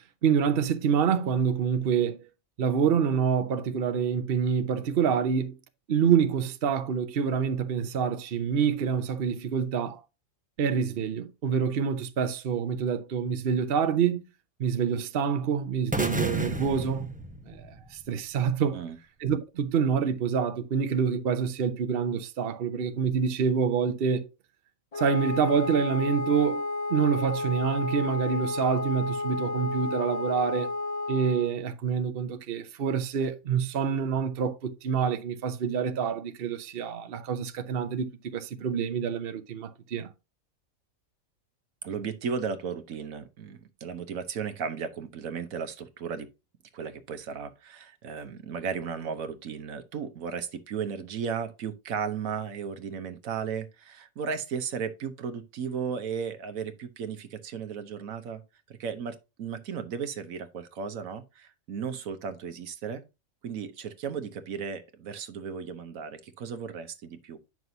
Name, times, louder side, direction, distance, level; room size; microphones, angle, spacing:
voice 1, 0.2-2.2 2.6-5.6 5.9-10.0 10.6-14.2 14.6-17.1 17.5-18.8 19.2-24.3 25.0-26.6 26.9-30.7 31.1-38.1 38.3-40.1, right 7 dB, 50° right, 0.9 m, -27 dB
sound 1, 15.9-18.0, right 1 dB, 10° right, 0.6 m, -32 dB
Wind instrument woodwind instrument, 24.9-31.5, left 2 dB, 30° left, 0.9 m, -32 dB
voice 2, 41.8-46.3 46.7-58.4 58.8-63.0 63.4-67.4, right 6 dB, 75° right, 1.3 m, -35 dB
9.4 x 6.0 x 2.7 m
omnidirectional pair, 1.5 m